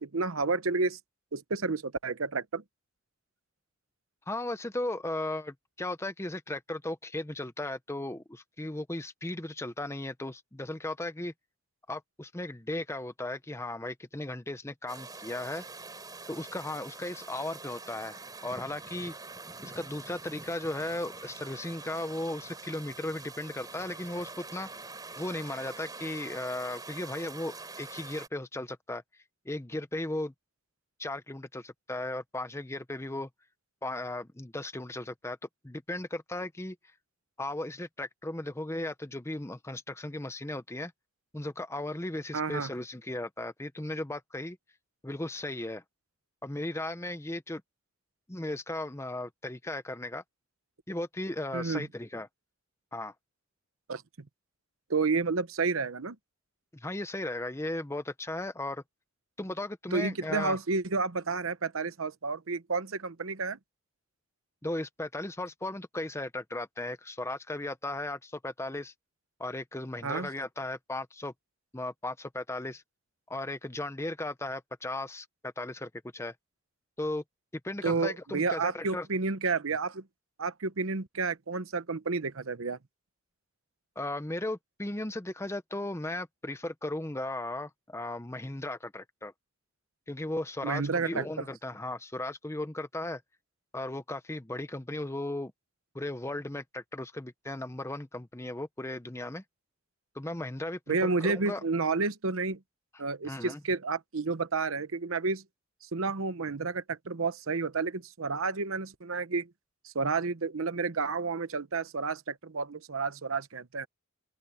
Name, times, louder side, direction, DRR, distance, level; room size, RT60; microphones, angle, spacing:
voice 1, 0.0-1.0 1.3-2.6 42.3-42.7 51.5-51.9 53.9-54.0 54.9-56.2 59.9-63.6 70.0-70.3 77.8-80.0 80.4-82.8 90.6-91.4 100.9-102.6 103.0-105.4 105.9-109.5 109.9-113.9, right 4 dB, 75° right, 0.9 m, -30 dB
voice 2, 4.3-11.3 11.9-15.6 16.3-19.1 19.6-24.7 25.2-29.0 29.4-30.3 31.0-33.3 33.8-35.4 35.6-36.8 37.4-40.9 41.3-44.6 45.0-45.8 46.4-47.6 48.3-50.2 50.9-52.3 52.9-53.1 56.7-58.8 59.4-60.6 64.6-68.9 69.4-71.3 71.7-72.8 73.3-76.3 77.0-77.2 77.5-79.1 84.0-89.3 90.1-93.2 93.7-95.5 95.9-99.4 100.1-101.6 103.2-103.6, left 1 dB, 15° left, 0.8 m, -36 dB
sound 1, 14.9-28.3, right 3 dB, 20° right, 3.7 m, -45 dB
open air
head